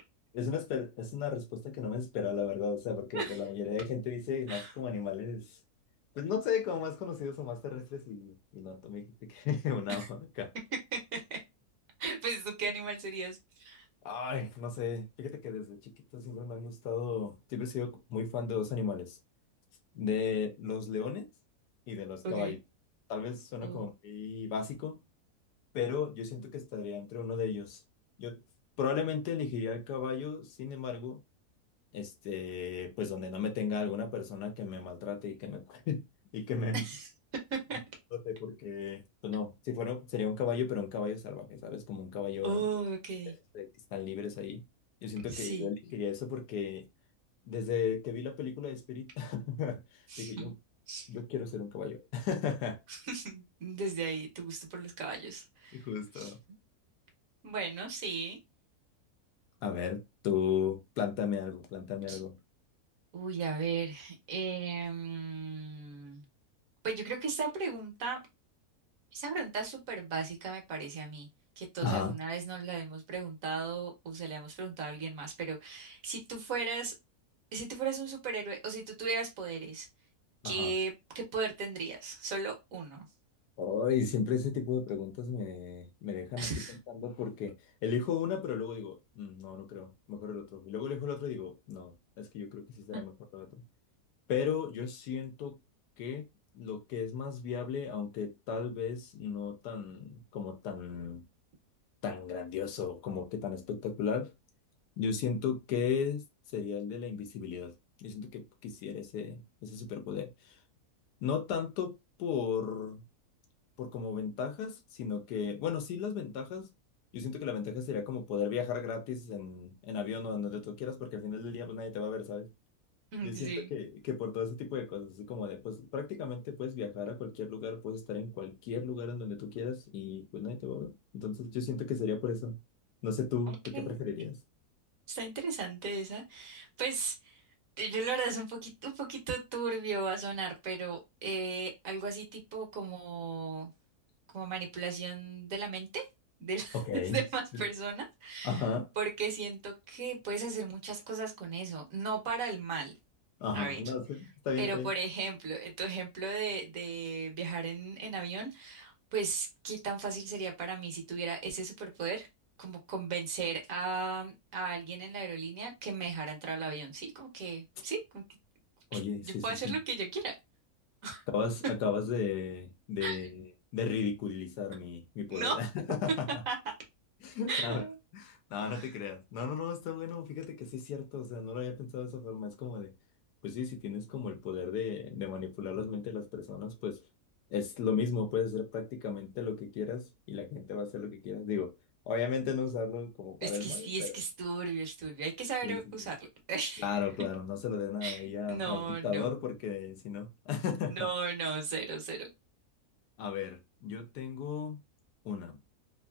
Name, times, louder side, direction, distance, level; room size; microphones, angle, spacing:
voice 1, 0.3-5.6 6.1-10.5 14.0-19.2 19.9-21.3 21.9-22.6 23.1-25.0 25.7-27.8 28.2-28.4 28.8-31.2 31.9-36.0 36.3-36.9 38.1-42.6 43.5-44.6 45.0-46.9 47.5-49.8 50.2-50.5 51.1-52.8 55.7-56.4 59.6-62.4 71.8-72.1 80.4-80.7 83.6-87.5 87.8-93.5 94.3-95.6 96.0-96.2 96.5-101.2 102.0-104.3 105.0-106.2 106.5-107.7 108.0-110.6 111.2-113.0 113.8-116.7 117.1-122.5 123.2-132.6 133.0-134.4 146.7-147.2 148.4-148.9 153.4-154.2 154.4-154.9 168.9-169.8 171.3-176.4 177.2-177.8 178.1-182.9 183.4-187.0 187.5-191.7 192.1-194.2 195.6-195.8 196.8-201.1 203.2-204.8 205.2-205.6, left 6 dB, 90° left, 1.2 m, -35 dB
voice 2, 10.9-11.4 12.0-13.9 22.2-22.5 23.6-23.9 36.7-37.1 37.5-37.8 42.4-43.3 45.3-45.7 50.1-50.5 50.9-51.1 52.9-55.8 56.1-56.3 57.4-58.4 62.1-62.2 63.1-66.2 66.8-68.2 69.1-71.3 71.6-76.9 77.5-79.9 80.4-83.1 86.4-86.8 92.9-93.0 123.1-123.7 133.5-133.9 135.1-137.4 137.8-143.7 144.3-146.0 146.4-146.8 147.1-148.7 149.0-152.9 153.5-153.8 154.6-162.3 162.6-168.2 168.9-170.3 171.0-171.2 173.0-173.2 175.3-175.6 176.5-176.7 177.5-177.9 178.7-178.9 193.4-196.2 196.5-196.9 198.0-198.2 198.5-199.3 200.9-202.3, right 4 dB, 65° right, 1.1 m, -36 dB
3.2 x 2.5 x 2.3 m
omnidirectional pair, 1.7 m